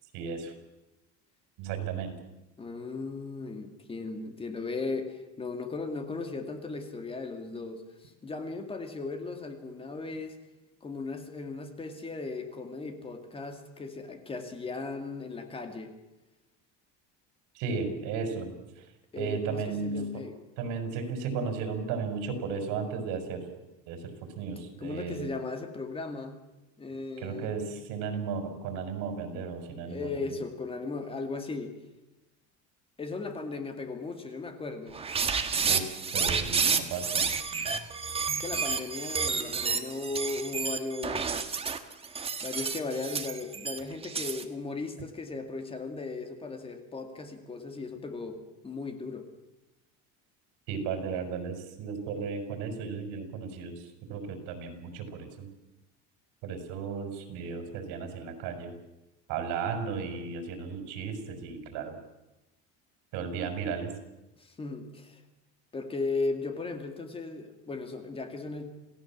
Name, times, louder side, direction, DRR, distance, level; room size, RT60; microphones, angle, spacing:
voice 1, 0.1-0.5 1.6-2.2 17.6-18.6 19.2-20.3 20.6-23.5 23.9-25.3 27.2-30.1 35.7-35.9 36.1-37.2 50.7-55.5 56.4-58.7 59.3-62.0 63.1-63.9, right 5 dB, 80° right, 7 dB, 5.4 m, -35 dB
voice 2, 2.6-10.4 10.8-15.9 19.1-20.4 21.4-21.5 24.8-26.4 26.8-27.5 29.8-31.7 33.0-35.0 38.3-41.7 42.4-49.3 64.4-65.2 65.7-68.6, left 3 dB, 20° left, 6 dB, 2.2 m, -37 dB
sound 1, 34.9-44.4, right 5 dB, 20° right, 1.5 m, -30 dB
27.5 x 17.5 x 7.4 m, 1.0 s
cardioid pair, 170°, 30 cm